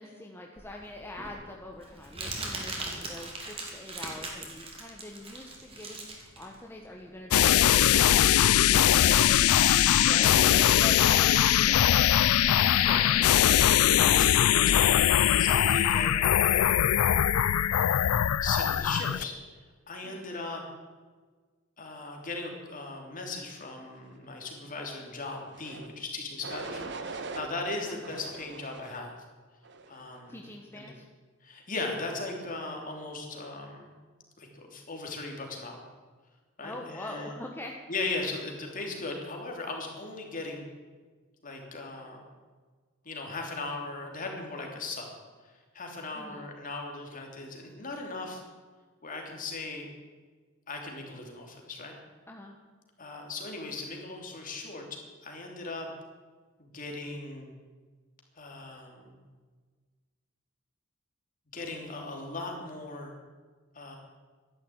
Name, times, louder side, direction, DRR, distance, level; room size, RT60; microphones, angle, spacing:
voice 1, 0.0-9.1 10.2-12.9 20.0-20.3 27.8-28.0 30.3-31.0 36.6-37.8 46.1-46.5 52.3-52.6, left 1 dB, 10° left, 0 dB, 1.2 m, -44 dB
Crumpling crinkling, 0.6-7.6, right 2 dB, 25° right, 3.1 m, -40 dB
sound 1, 7.3-19.2, left 11 dB, 85° left, 0.4 m, -22 dB
voice 2, 9.3-10.7 12.8-16.1 16.4-17.0 18.4-19.3 19.9-20.6 21.8-29.1 29.9-30.4 30.7-30.9 31.4-33.9 34.4-35.8 36.6-37.4 37.9-40.6 41.4-42.2 43.0-45.1 45.7-48.4 49.0-49.9 50.7-51.9 53.0-55.9 56.6-57.5 58.4-59.2 61.5-63.1 63.7-64.0, left 3 dB, 40° left, 1 dB, 3.2 m, -38 dB
sound 2, 25.5-25.9 26.4-27.5 28.0-29.1 29.6-30.1, right 3 dB, 55° right, 1.4 m, -41 dB
13.0 x 11.5 x 8.7 m, 1.4 s
head